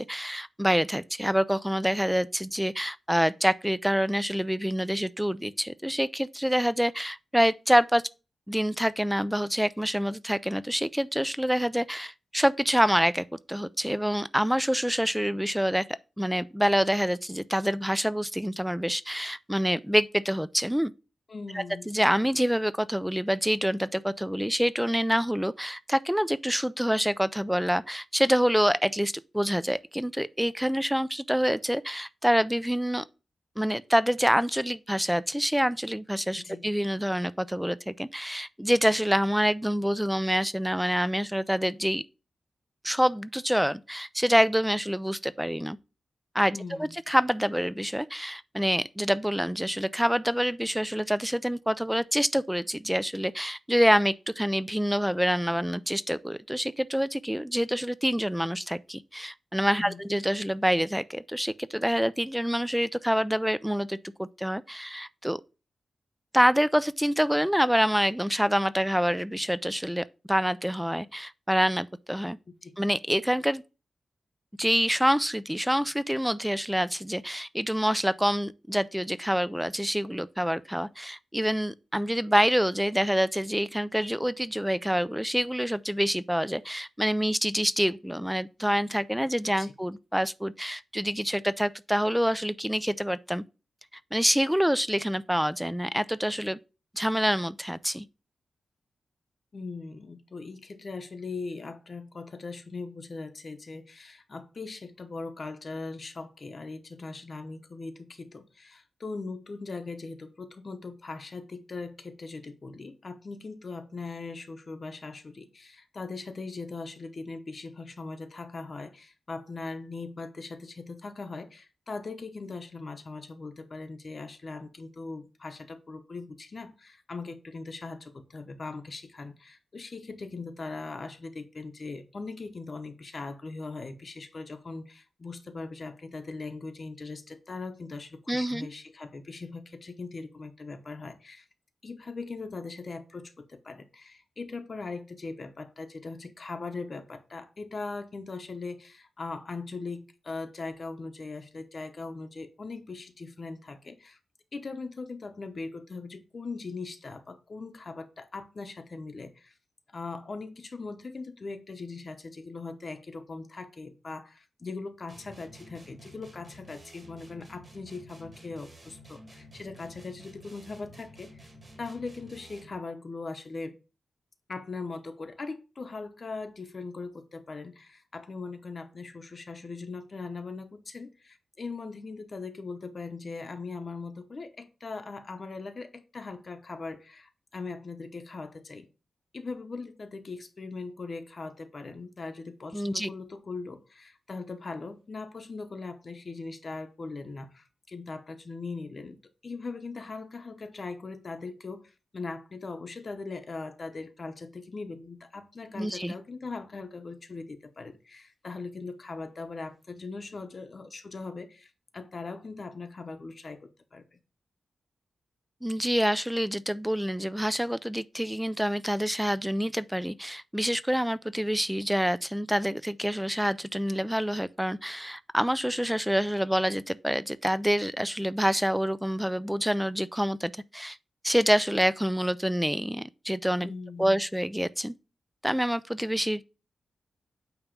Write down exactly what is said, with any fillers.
বাইরে থাকছি। আবার কখনো দেখা যাচ্ছে যে আ চাকরির কারণে আসলে বিভিন্ন দেশে ট্যুর দিচ্ছে। তো সেক্ষেত্রে দেখা যায় প্রায় চার পাঁচ দিন থাকে না বা হচ্ছে এক মাসের মতো থাকে না। তো সেক্ষেত্রে আসলে দেখা যায় সবকিছু আমার একা করতে হচ্ছে এবং আমার শ্বশুর-শাশুড়ির বিষয়েও দেখা মানে বেলায়ও দেখা যাচ্ছে যে তাদের ভাষা বুঝতে কিন্তু আমার বেশ মানে বেগ পেতে হচ্ছে। হুম? দেখা হুম, যাচ্ছে যে আমি যেভাবে কথা বলি বা যেই টোনটাতে কথা বলি সেই টোনে না হলেও থাকে না যে একটু শুদ্ধ ভাষায় কথা বলা সেটা হলেও এটলিস্ট বোঝা যায়। কিন্তু এইখানে সমস্যাটা হয়েছে তারা বিভিন্ন মানে তাদের যে আঞ্চলিক ভাষা আছে সেই আঞ্চলিক ভাষায় জি। আসলে বিভিন্ন ধরনের কথা বলে থাকেন। যেটা আসলে আমার একদম বোধগম্যে আসে না। মানে আমি আসলে তাদের যেই শব্দচয়ন সেটা একদমই আসলে বুঝতে পারি না। আর যেটা হুম, হচ্ছে খাবার-দাবারের বিষয়। মানে যেটা বললাম যে আসলে খাবার-দাবারের বিষয়ে আসলে তাদের সাথে আমি কথা বলার চেষ্টা করেছি যে আসলে যদি আমি একটুখানি ভিন্নভাবে রান্নাবান্নার চেষ্টা করি। তো সেক্ষেত্রে হয়েছে কি যেহেতু আসলে তিন জন মানুষ থাকি। মানে আমার হুম, হাসব্যান্ড যেহেতু আসলে বাইরে থাকে। তো সেক্ষেত্রে দেখা যায় তিন জন মানুষেরই তো খাবার-দাবার মূলত একটু করতে হয়। তো তাদের কথা চিন্তা করে না আবার আমার একদম সাদামাটা খাবারের বিষয়টা আসলে বানাতে হয় বা রান্না করতে হয়। জি। মানে এখানকার যেই সংস্কৃতি, সংস্কৃতির মধ্যে আসলে আছে যে একটু মসলা কম জাতীয় যে খাবারগুলো আছে সেগুলো খাবার খাওয়া। ইভেন আমি যদি বাইরেও যাই দেখা যাচ্ছে যে এখানকার যে ঐতিহ্যবাহী খাবারগুলো সেগুলোই সবচেয়ে বেশি পাওয়া যায়। মানে মিষ্টি-টিষ্টি এগুলো। মানে ধরেন থাকে না যে জাঙ্ক জি। ফুড, ফাস্ট ফুড যদি কিছু একটা থাকতো তাহলেও আসলে কিনে খেতে পারতাম। মানে সেগুলো আসলে এখানে পাওয়া যায় না। এতটা আসলে ঝামেলার মধ্যে আছি। হুম, তো এই ক্ষেত্রে আসলেই আপনার কথাটা শুনে বোঝা যাচ্ছে যে আ বেশ একটা বড় কালচারাল শকে। আর এর জন্য আসলে আমি খুবই দুঃখিত। তো নতুন জায়গায় যেহেতু প্রথমত ভাষার দিকটার ক্ষেত্রে যদি বলি, আপনি কিন্তু আপনার শ্বশুর বা শাশুড়ি তাদের সাথেই যেহেতু আসলে দিনের বেশিরভাগ সময়টা থাকা হয় বা আপনার নেইবারদের সাথে যেহেতু থাকা হয়, তাদেরকে কিন্তু আসলে মাঝে, মাঝে বলতে পারেন যে, "আসলে আমি কিন্তু ভাষাটা পুরোপুরি বুঝি না। আমাকে একটু কিন্তু সাহায্য করতে হবে বা আমাকে শিখান।" তো সেই ক্ষেত্রে কিন্তু তারা আসলে দেখবেন যে অনেকেই কিন্তু অনেক বেশি আগ্রহী হয়। বিশেষ করে যখন বুঝতে পারবে যে আপনি তাদের ল্যাঙ্গুয়েজে ইন্টারেস্টেড তারাও কিন্তু আসলে হু, খুশি হু। হয়ে শেখাবে। বেশিরভাগ ক্ষেত্রে কিন্তু এরকম একটা ব্যাপার হয়। এভাবে কিন্তু তাদের সাথে অ্যাপ্রোচ করতে পারেন। এটার পর আরেকটা যে ব্যাপারটা যেটা হচ্ছে খাবারের ব্যাপারটা, এটা কিন্তু আসলে আ আঞ্চলিক আ জায়গা অনুযায়ী আসলে জায়গা অনুযায়ী অনেক বেশি ডিফারেন্ট থাকে। এটার মধ্যেও কিন্তু আপনার বের করতে হবে যে কোন জিনিসটা বা কোন খাবারটা আপনার সাথে মিলে। আ অনেক কিছুর মধ্যেও কিন্তু দুই এক টা জিনিস আছে যেগুলো হয়তো একই রকম থাকে বা যেগুলো কাছাকাছি থাকে। যেগুলো কাছাকাছি মনে করেন আপনি যে খাবার খেয়ে অভ্যস্ত, সেটা কাছাকাছি যদি কোন খাবার থাকে, তাহলে কিন্তু সেই খাবারগুলো আসলে আপনার মতো করে আরেকটু হালকা ডিফারেন্ট করে করতে পারেন। আপনি মনে করেন আপনার শ্বশুর-শাশুড়ির জন্য আপনি রান্নাবান্না করছেন। এর মধ্যে কিন্তু তাদেরকে বলতে পারেন যে, "আমি আমার মতো করে একটা আ আমার এলাকার একটা হালকা খাবার আমি আপনাদেরকে খাওয়াতে চাই।" এভাবে বললে তাদেরকে এক্সপেরিমেন্ট করে খাওয়াতে পারেন। তারা যদি উম পছন্দ জি। করল তো করল, তাহলে তো ভালো। না পছন্দ করলে আপনি সেই জিনিসটা আর করলেন না। কিন্তু আপনার জন্য নিয়ে নিলেন। তো এইভাবে কিন্তু হালকা, হালকা ট্রাই করে তাদেরকেও মানে আপনি তো অবশ্যই তাদের লে আ তাদের কালচার থেকে নিবেন। কিন্তু আপনার জি। কালচারটাও কিন্তু হালকা, হালকা করে ছড়িয়ে দিতে পারেন। তাহলে কিন্তু খাবার-দাবার আপনার জন্য সজা হ সোজা হবে। আর তারাও কিন্তু আপনার খাবারগুলো ট্রাই করতে পারবে। জি, আসলেই যেটা বললেন যে ভাষাগত দিক থেকে কিন্তু আমি তাদের সাহায্য নিতে পারি। বিশেষ করে আমার প্রতিবেশী যারা আছেন তাদের থেকে আসলে সাহায্যটা নিলে ভালো হয়। কারণ আমার শ্বশুর-শাশুড়ি আসলে বলা যেতে পারে যে তাদের আসলে ভাষা ওরকমভাবে বোঝানোর যে ক্ষমতাটা সেটা আসলে এখন মূলত নেই। যেহেতু অনেকটা হুম, বয়স হয়ে গিয়েছে। তো আমি আমার প্রতিবেশীর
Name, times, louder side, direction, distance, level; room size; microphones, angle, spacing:
voice 1, 0.0-8.0 8.5-15.9 16.2-20.9 21.5-33.0 33.6-42.0 42.8-45.8 46.3-65.4 66.3-72.4 72.8-73.6 74.6-93.4 94.1-96.6 96.9-98.1 138.3-138.7 192.7-193.1 205.8-206.1 215.6-231.0 231.2-233.7 234.0-234.9 235.4-236.4, equal, ahead, 0.3 m, -26 dB
voice 2, 21.3-21.9 36.4-36.7 46.5-47.0 59.7-60.0 72.6-72.8 89.4-89.7 99.5-141.5 141.8-154.2 154.5-159.5 159.9-171.5 171.8-173.8 174.5-188.9 189.3-214.2 233.6-234.2, left 3 dB, 40° left, 0.8 m, -40 dB
sound 1, 165.1-172.8, equal, 25° right, 1.9 m, -51 dB
8.8 x 3.0 x 5.2 m
wide cardioid pair, 135°, 0 cm